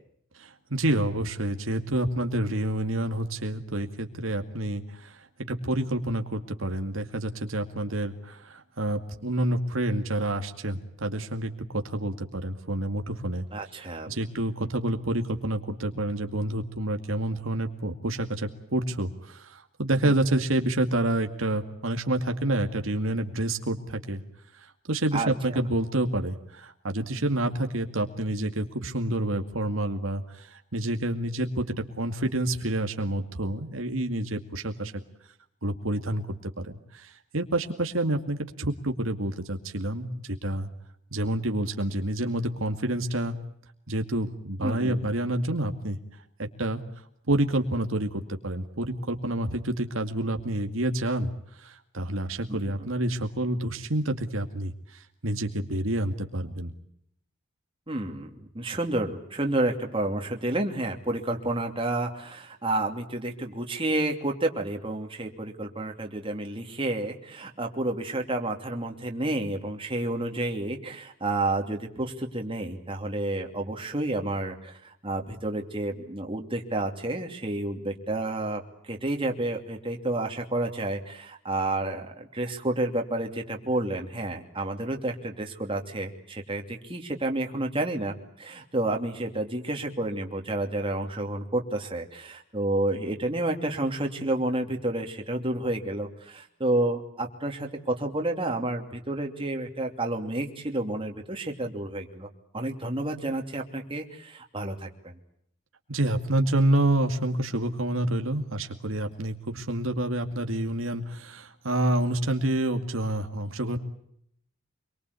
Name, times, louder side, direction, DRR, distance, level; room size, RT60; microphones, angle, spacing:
voice 1, 0.3-13.5 14.1-24.2 24.5-34.9 35.6-40.7 41.1-43.4 43.9-46.0 46.4-46.8 47.3-51.3 51.6-56.7 105.9-113.8, right 1 dB, 85° right, 5 dB, 2.2 m, -28 dB
voice 2, 13.5-14.1 20.0-20.1 25.1-25.3 44.6-45.0 52.5-52.6 57.9-102.3 102.5-105.2, right 2 dB, 25° right, 2 dB, 2.9 m, -30 dB
27.0 x 23.0 x 8.3 m, 0.72 s
head